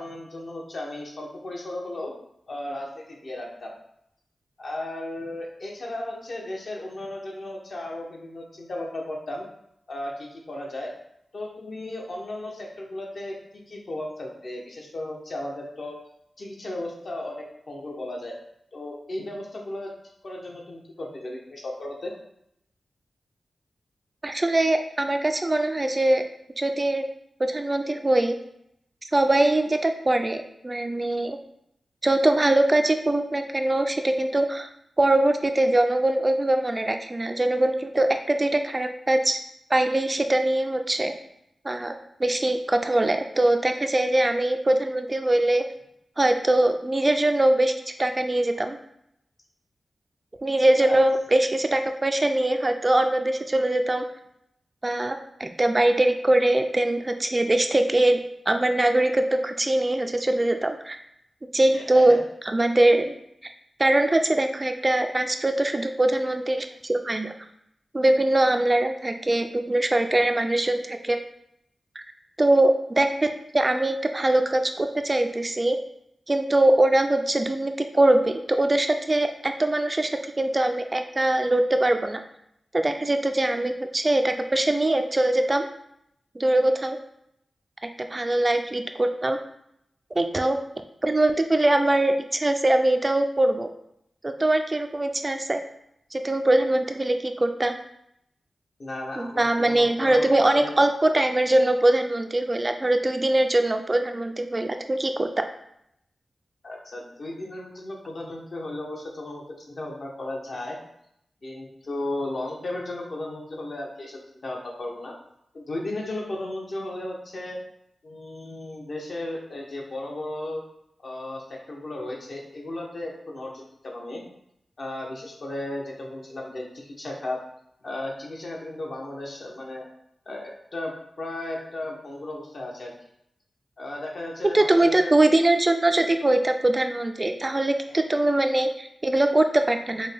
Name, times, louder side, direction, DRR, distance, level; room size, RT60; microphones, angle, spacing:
voice 1, 0.0-2.1 2.5-3.7 4.6-9.4 9.9-10.9 11.3-16.0 16.4-18.3 18.7-19.9 20.2-22.1 50.8-51.0 61.7-62.2 98.8-100.8 106.6-110.8 111.4-115.1 115.5-117.6 118.0-120.6 121.0-124.2 124.8-127.4 127.8-129.8 130.3-132.9 133.8-135.1 137.9-138.0, left 1 dB, 60° left, -1 dB, 0.9 m, -35 dB
voice 2, 24.2-26.2 26.6-27.1 27.4-28.4 29.1-31.4 32.0-34.7 35.0-39.4 39.7-41.1 41.6-41.9 42.2-45.6 46.2-48.8 50.4-54.1 54.8-58.2 58.5-61.0 61.5-62.2 62.5-63.1 63.8-67.3 67.9-71.2 72.0-72.1 72.4-73.3 73.5-75.8 76.3-82.2 82.7-85.6 86.4-87.0 88.1-89.4 90.2-90.6 91.0-93.7 94.2-95.6 96.1-97.7 99.2-105.3 134.5-140.1, right 1 dB, 25° right, 6 dB, 0.3 m, -22 dB
5.2 x 2.2 x 3.3 m, 0.76 s
wide cardioid pair, 80°, 0 cm